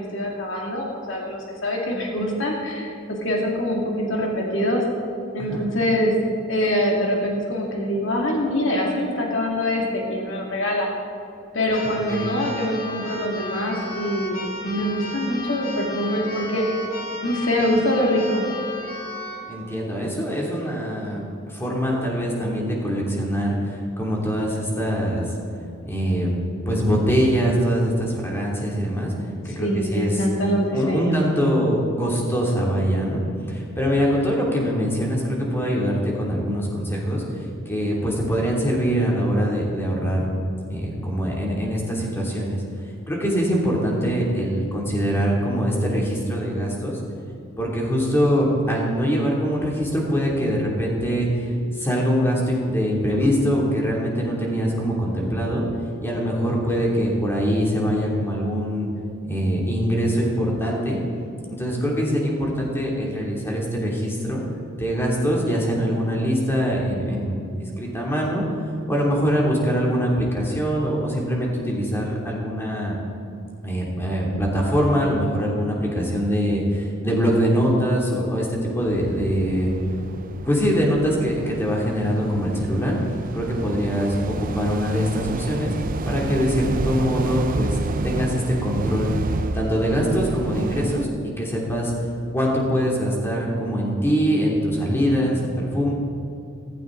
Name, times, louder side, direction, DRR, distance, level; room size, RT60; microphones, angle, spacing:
voice 1, 0.0-2.9 3.2-4.8 5.3-6.1 6.5-10.9 11.5-16.8 17.2-18.4 29.5-31.2, equal, 65° left, -1 dB, 2.5 m, -24 dB
Keyboard (musical), 11.7-19.5, left 2 dB, 45° left, 2.5 m, -34 dB
voice 2, 19.5-25.3 25.8-26.3 26.7-29.1 29.4-30.3 30.7-40.3 40.7-42.6 43.1-47.0 47.6-55.6 56.0-58.9 59.2-61.0 61.5-64.4 64.8-68.4 68.9-73.0 73.6-79.7 80.4-82.9 83.3-85.7 86.0-89.1 89.5-91.1 91.4-91.9 92.3-95.9, equal, 10° left, -3 dB, 3.0 m, -23 dB
sound 1, 78.8-91.1, right 2 dB, 45° right, 0.5 m, -30 dB
16.0 x 15.0 x 4.0 m, 2.6 s
head